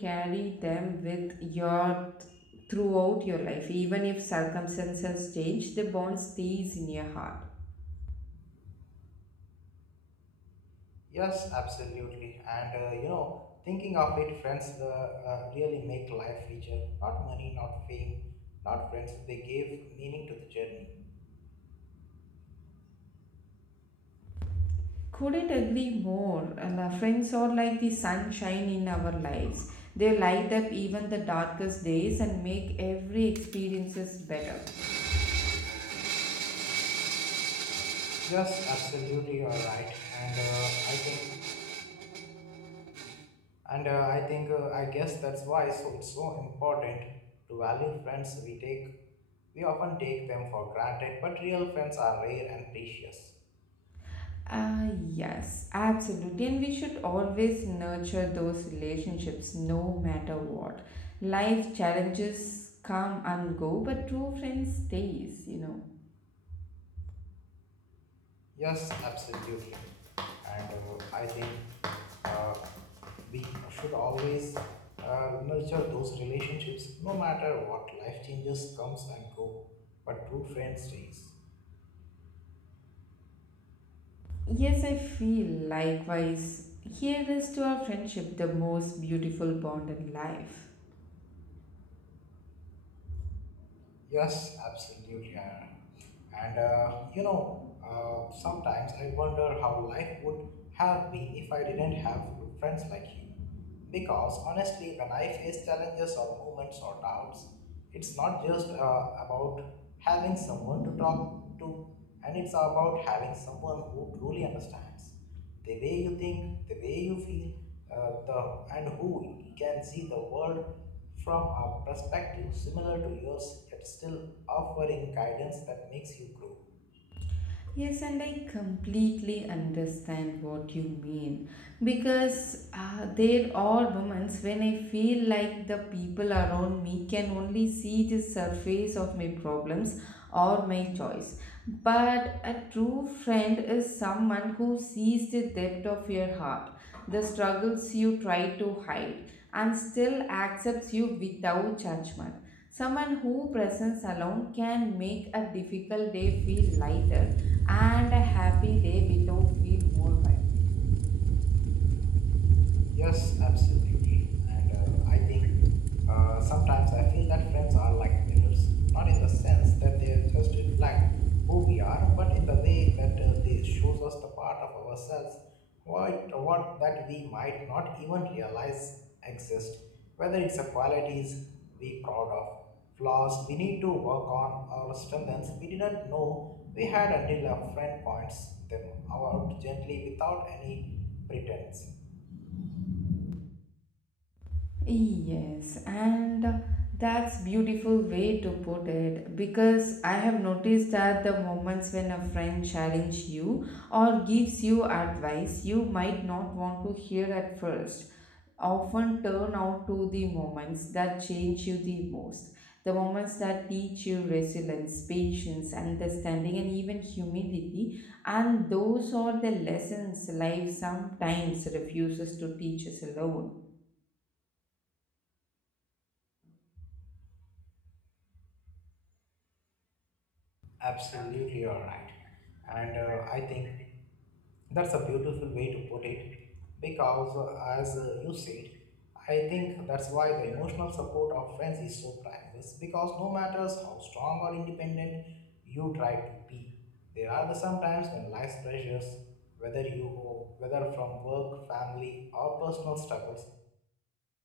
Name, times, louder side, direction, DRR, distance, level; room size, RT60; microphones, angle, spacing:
voice 1, 0.0-2.0 2.7-7.3 24.5-24.7 25.1-34.6 35.1-35.2 54.0-62.6 62.8-65.8 84.4-90.6 127.3-152.3 152.7-160.6 165.4-165.5 194.8-208.3 208.6-223.5 231.1-231.2 233.1-233.2, left 1 dB, 5° left, 1 dB, 2.7 m, -31 dB
voice 2, 11.1-13.3 13.7-18.1 18.6-21.1 38.3-41.2 43.7-47.0 47.5-48.8 49.5-53.2 68.6-69.8 70.4-71.6 72.2-72.6 73.3-74.5 75.0-79.5 80.1-81.3 91.4-91.5 94.1-107.5 107.9-109.5 110.0-111.8 112.2-115.1 115.6-116.4 116.7-117.5 117.9-120.6 121.2-123.5 123.8-124.2 124.5-126.5 127.1-127.3 163.0-165.5 166.1-168.7 168.9-171.0 171.5-175.3 175.9-178.9 179.2-179.7 180.2-182.5 183.0-193.3 230.8-232.0 232.6-233.7 234.7-236.2 236.8-238.7 239.2-245.2 245.7-246.6 247.1-249.1 249.6-253.5, left 5 dB, 60° left, 4 dB, 2.2 m, -33 dB
sound 1, 33.4-34.0 34.3-43.3, right 8 dB, 70° right, 1.5 m, -36 dB
sound 2, 68.7-75.2 75.7-75.9 76.4-76.8 77.1-77.3, right 1 dB, 10° right, 3.5 m, -44 dB
Content warning, 156.2-174.0, right 8 dB, 30° right, 0.4 m, -24 dB
13.5 x 9.6 x 4.8 m, 0.73 s
cardioid pair, 90°, 30 cm